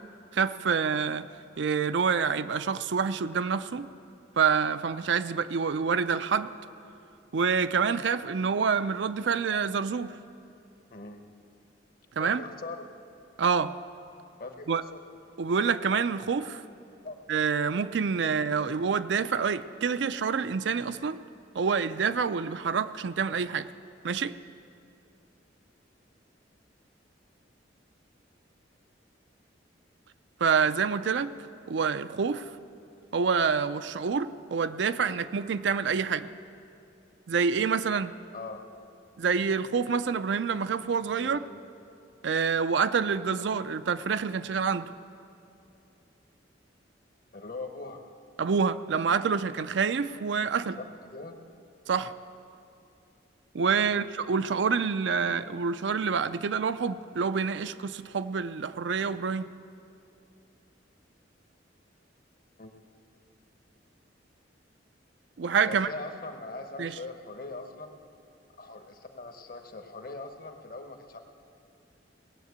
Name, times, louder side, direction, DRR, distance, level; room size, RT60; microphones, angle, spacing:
voice 1, 0.3-1.3 1.6-3.9 4.4-6.5 7.3-10.1 12.2-12.4 13.4-13.7 14.7-14.8 15.4-16.6 17.3-21.2 21.5-23.7 24.0-24.3 30.4-31.3 31.7-32.5 33.1-36.3 37.3-38.1 39.2-41.4 42.2-44.9 48.4-50.8 51.9-52.1 53.5-59.5 65.4-65.9 66.8-66.9, right 6 dB, 70° right, 12 dB, 0.4 m, -27 dB
voice 2, 10.9-11.2 12.2-12.9 14.4-15.0 17.0-17.2 18.2-18.3 18.6-18.7 38.3-38.6 41.1-41.6 47.3-48.0 50.7-50.8 51.1-51.4 51.9-52.1 53.8-54.0 62.6-62.7 65.6-67.9 68.6-71.2, left 3 dB, 50° left, 5 dB, 1.1 m, -41 dB
18.5 x 7.5 x 8.1 m, 2.7 s
head